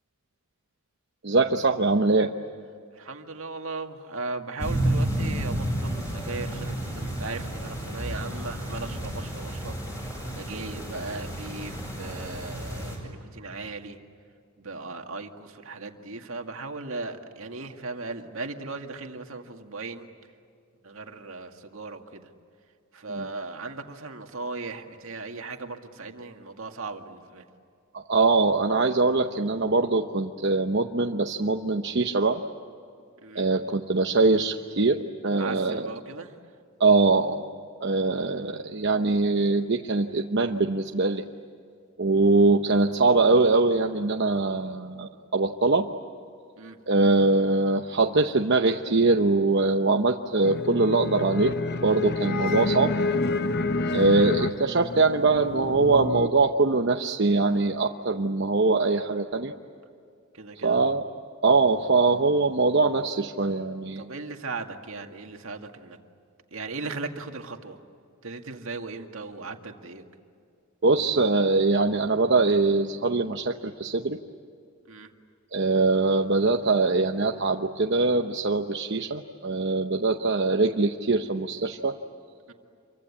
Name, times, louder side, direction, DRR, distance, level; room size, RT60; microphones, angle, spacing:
voice 1, 1.2-2.3 23.1-23.3 27.9-32.4 33.3-35.9 36.8-37.4 37.8-41.2 42.0-45.9 46.9-51.5 51.8-52.9 53.9-59.5 60.6-61.0 61.4-64.0 70.8-74.2 75.5-82.0, right 3 dB, 55° right, 3 dB, 0.9 m, -22 dB
voice 2, 2.9-9.8 10.3-14.0 14.6-20.1 20.8-22.3 22.9-27.5 33.2-33.5 35.3-36.4 46.6-46.8 54.2-54.3 60.3-60.9 64.0-66.0 66.5-67.8 68.2-70.0 74.9-75.1 82.5-82.6, right 3 dB, 70° right, 4 dB, 2.0 m, -37 dB
sound 1, 4.6-13.0, right 1 dB, 15° left, 7.9 m, -31 dB
sound 2, 50.4-56.3, left 3 dB, 50° left, 0.8 m, -29 dB
27.5 x 24.0 x 8.7 m, 2.4 s
head